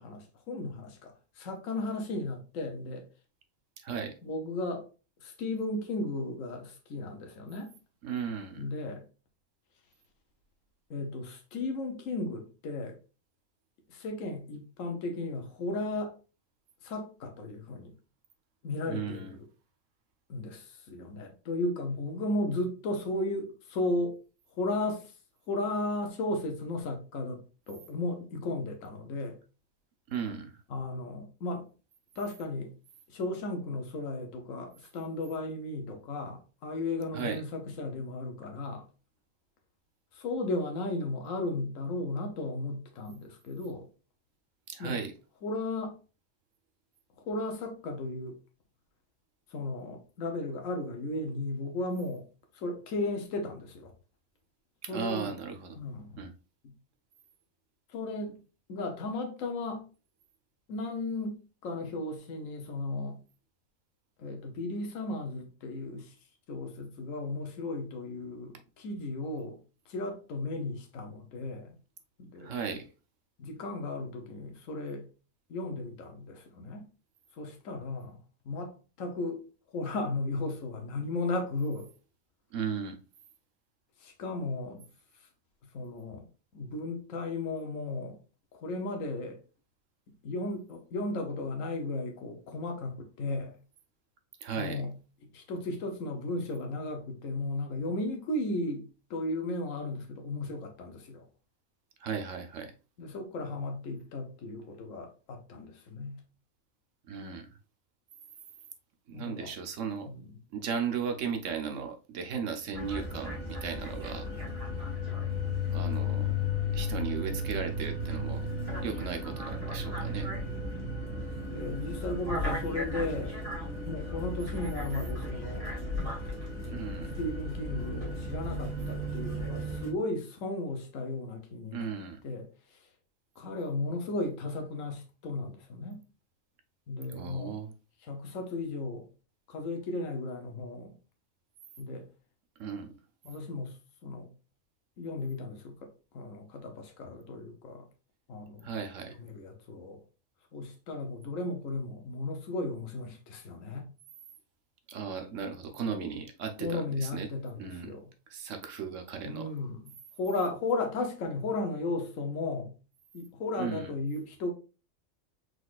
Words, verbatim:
話、本の話か、作家の話になって、で、はい、僕がスティーブン・キングが好きなんですよね。うん、で、えーと、スティーブン・キングって世間一般的にはホラー作家というふうに見られているんですよね。うん、というか僕もずっとそういうそうホラーホラー小説の作家だと思い込んでたので、うん、あのまあ確かに「ショーシャンクの空へ」とか「スタンド・バイ・ミー」とかああいう映画の原作者でもあるから、はい、そうではないのもあるんだろうなとは思ってたんですけど、はい、ホラーホラー作家というそのラベルがあるがゆえに僕はもうそれ敬遠してたんですよ。ああ、なるほど。うんうん、それがたまたま何かの表紙にその、えーと、ビリー・サマーズっていう小説が面白いという記事をちらっと目にしたので、で、はい、時間がある時にそれ読んでみたんですよね。そしたら全くホラーの要素は何もなく、うん、しかもその文体ももうこれまで読ん、読んだことがないぐらいこう細かくて、はい、一つ一つの文章が長くてもうなんか読みにくいという面はあるんですけど面白かったんですよ。はいはいはい。でそこからハマっていったっていうことがあったんですよね。うん。なんでしょう、そのジャンル分けみたいなので変な先入観みたいなのがあの人に植え付けられてるってのも良くないことなんでしょうかね。実際僕はそれでもうこの年になるまでその、うん、スティーブン・キングを知らなかったっていうのはすごい損をしたような気になって、うん、彼はものすごい多作な人なんですよね。でひゃくさつ以上数えきれないぐらいの本で、うん、私もその読んでみたんですよ、あの片っ端からというかあの、はいはい、読めるやつを。そしたらもうどれもこれもものすごい面白いですよね。ああ、なるほど、好みに合ってたんですね。好みに合ってたんですよ、うん、作風が彼の、うん、ホラー、ホラー、確かにホラーの要素もホラーだという人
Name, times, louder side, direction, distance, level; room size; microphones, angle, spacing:
voice 1, 0.0-3.0 4.2-4.9 5.2-7.7 8.6-9.1 10.9-13.0 13.9-16.1 16.8-17.9 18.6-19.4 20.3-24.2 24.5-25.1 25.5-29.4 30.7-31.6 32.1-32.7 33.1-38.9 40.1-43.9 44.8-45.0 45.4-46.0 47.2-48.4 49.5-52.3 52.5-53.9 54.9-55.3 55.8-56.2 56.6-56.7 57.9-58.4 58.7-59.9 60.7-63.2 64.2-66.1 66.5-69.6 69.9-71.7 72.2-72.5 73.4-75.1 75.5-76.9 77.3-78.2 78.4-79.5 79.7-81.9 84.0-84.9 85.7-86.3 86.5-88.2 88.5-89.4 90.1-93.6 94.6-94.9 95.3-101.2 103.0-106.2 109.1-109.5 110.0-110.4 121.5-123.4 123.9-125.7 127.2-131.9 132.2-132.8 133.4-136.0 136.9-137.6 138.0-139.1 139.5-141.0 141.8-142.1 143.2-143.8 144.0-144.3 145.0-147.9 148.3-148.7 149.2-150.0 150.5-153.9 156.6-158.0 159.3-159.9 160.2-162.7 163.1-164.5, left 2 dB, 70° left, 1.2 m, -35 dB
voice 2, 3.8-4.2 8.0-8.6 18.9-19.3 30.1-30.6 37.1-37.4 44.7-45.1 54.8-55.8 56.2-56.3 72.4-72.9 82.5-83.0 94.4-94.8 102.0-102.7 107.1-107.5 109.1-110.1 110.5-114.3 115.7-116.3 116.7-118.5 118.8-120.4 126.7-127.1 131.7-132.2 137.1-137.7 142.6-142.9 148.6-149.1 154.9-157.3 157.6-157.9 158.3-159.5 163.6-163.9, right 6 dB, 70° right, 1.1 m, -36 dB
sound 1, 112.7-129.9, left 2 dB, 25° right, 1.5 m, -34 dB
4.7 x 4.0 x 2.4 m
omnidirectional pair, 1.4 m